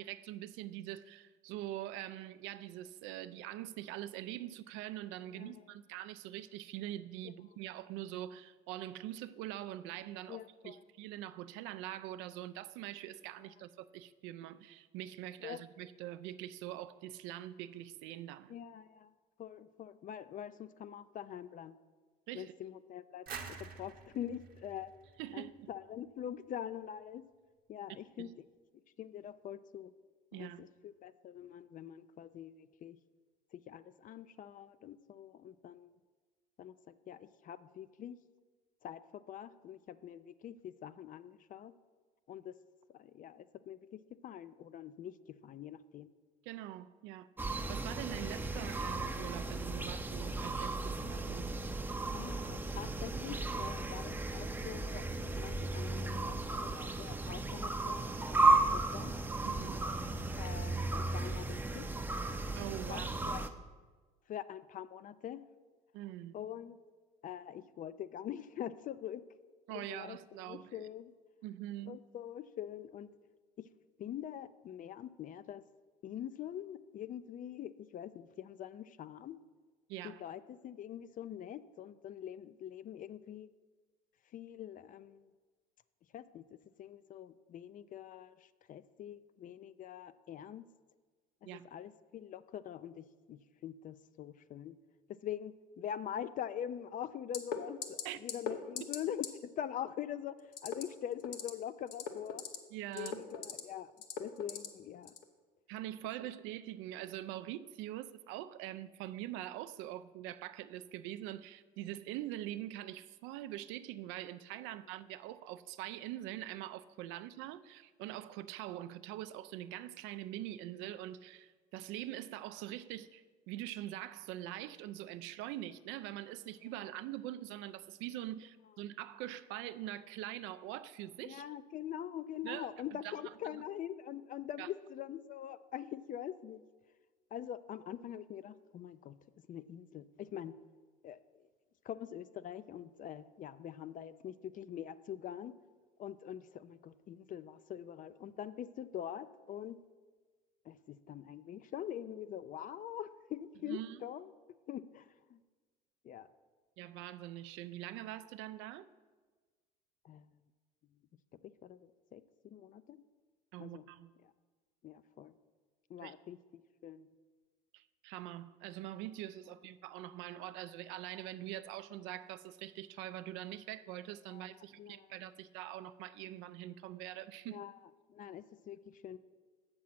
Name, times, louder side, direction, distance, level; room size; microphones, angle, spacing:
voice 1, 0.0-18.6 22.3-22.5 25.2-25.7 28.2-28.3 30.3-30.7 46.5-51.5 59.4-59.8 62.6-63.4 65.9-66.3 69.7-70.9 71.4-72.0 79.9-80.2 91.5-91.7 98.0-98.2 102.7-103.2 105.7-131.4 132.4-132.7 133.0-133.1 133.5-133.6 134.6-134.7 153.7-154.0 156.8-158.9 163.5-164.1 166.0-166.1 167.7-177.6, right 14 dB, 70° right, 0.4 m, -44 dB
voice 2, 5.3-5.6 10.3-10.8 15.4-15.6 18.5-19.1 19.4-21.7 22.3-24.9 25.3-27.3 27.7-28.3 29.0-29.9 30.3-33.0 33.5-35.9 36.6-38.2 38.8-41.7 42.3-42.5 42.9-46.1 52.1-59.2 60.4-61.9 62.9-63.5 64.3-65.4 66.3-66.8 67.2-69.2 69.7-71.1 71.8-73.1 73.6-73.7 74.0-75.6 76.0-79.4 80.0-83.5 84.3-85.2 86.1-90.6 91.4-94.8 95.2-100.4 100.6-102.5 102.9-103.9 104.2-105.1 131.2-136.6 137.3-139.2 139.5-140.5 141.0-141.5 141.8-145.5 146.0-149.8 150.6-154.3 154.7-155.4 156.0-156.3 160.0-160.4 161.4-163.0 163.6-163.8 164.8-165.3 165.9-167.1 174.3-174.4 174.8-175.2 177.5-177.8 178.1-179.2, left 10 dB, 40° left, 0.4 m, -44 dB
sound 1, 23.3-26.0, right 6 dB, 45° right, 1.0 m, -48 dB
Sound of Jungle, 47.4-63.5, right 2 dB, 10° right, 0.5 m, -34 dB
sound 2, 97.3-97.6 97.8-98.0 98.3-98.5 98.8-99.0 99.2-99.3 100.5-100.8 101.2-101.5 101.9-102.6 102.9-103.6 104.0-104.7 105.1-105.2, left 8 dB, 75° left, 0.8 m, -38 dB
7.5 x 6.1 x 5.7 m
supercardioid pair, 80°, 21 cm